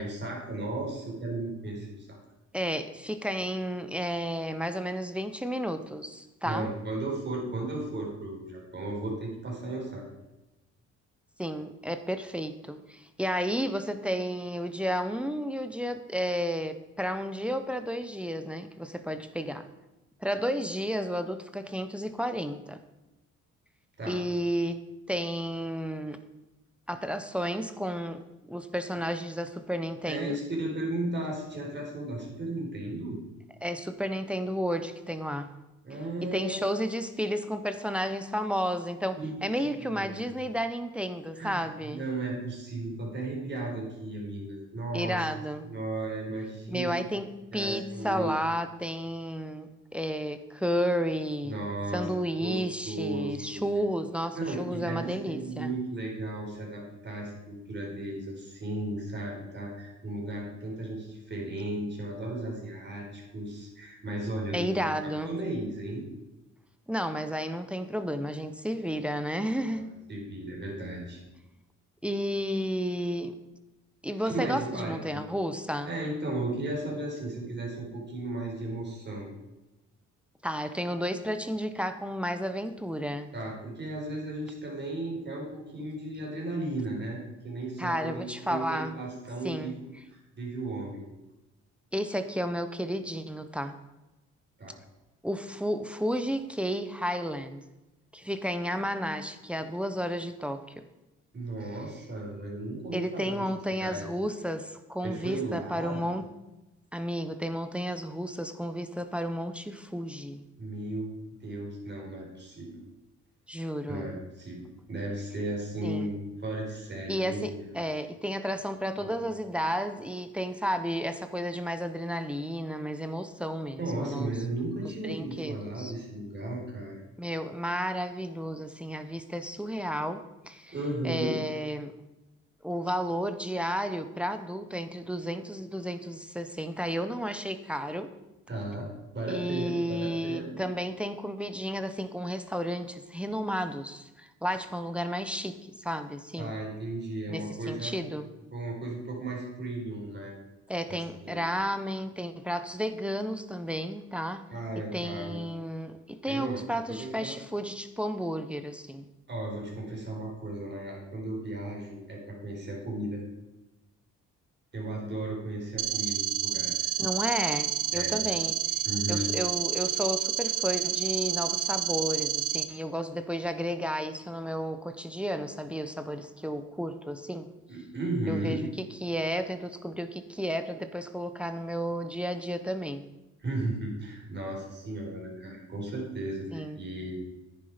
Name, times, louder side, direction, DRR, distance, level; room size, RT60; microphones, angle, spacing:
voice 1, 0.0-2.2 6.4-10.0 24.0-24.2 30.1-33.2 35.8-36.7 39.1-39.3 39.6-40.3 41.4-45.2 45.6-47.2 47.5-48.4 51.4-52.1 52.4-52.6 52.8-53.6 54.3-64.9 65.2-66.0 69.7-69.8 70.1-71.2 74.2-75.2 75.9-79.3 83.3-91.1 94.6-94.8 101.3-103.4 103.8-104.0 105.0-106.0 110.6-111.1 111.4-112.7 113.9-114.6 114.9-117.8 119.0-119.2 123.7-127.0 130.7-131.4 138.5-138.9 139.1-140.6 146.4-147.9 148.5-150.3 150.9-151.4 154.5-155.4 156.2-156.6 156.9-157.3 159.3-163.2 164.7-167.0 167.9-168.2 168.8-169.3 177.7-178.6 183.4-187.2, right 2 dB, 35° right, -1 dB, 4.8 m, -35 dB
voice 2, 2.5-6.7 11.4-19.7 20.2-22.8 24.1-24.8 25.1-26.2 26.9-30.4 33.6-35.5 36.2-42.0 44.9-45.7 46.7-47.3 47.5-51.5 51.9-55.7 64.5-65.3 66.9-69.9 72.0-73.3 74.0-75.9 80.4-83.3 87.8-89.0 89.4-89.8 91.9-93.7 95.2-97.6 98.1-100.6 102.9-106.2 106.9-110.4 113.5-114.1 115.8-116.1 117.1-124.3 125.0-125.9 127.2-130.7 131.0-131.9 132.6-138.1 139.3-146.5 147.3-148.3 150.7-154.4 154.8-159.0 167.0-168.5 169.1-177.5 178.3-178.7 179.0-183.0 186.5-186.8, equal, 5° right, 9 dB, 0.9 m, -32 dB
sound 1, 165.8-172.6, right 11 dB, 90° right, 0.8 m, -29 dB
10.0 x 9.8 x 5.1 m, 1.0 s
cardioid pair, 90°, 30 cm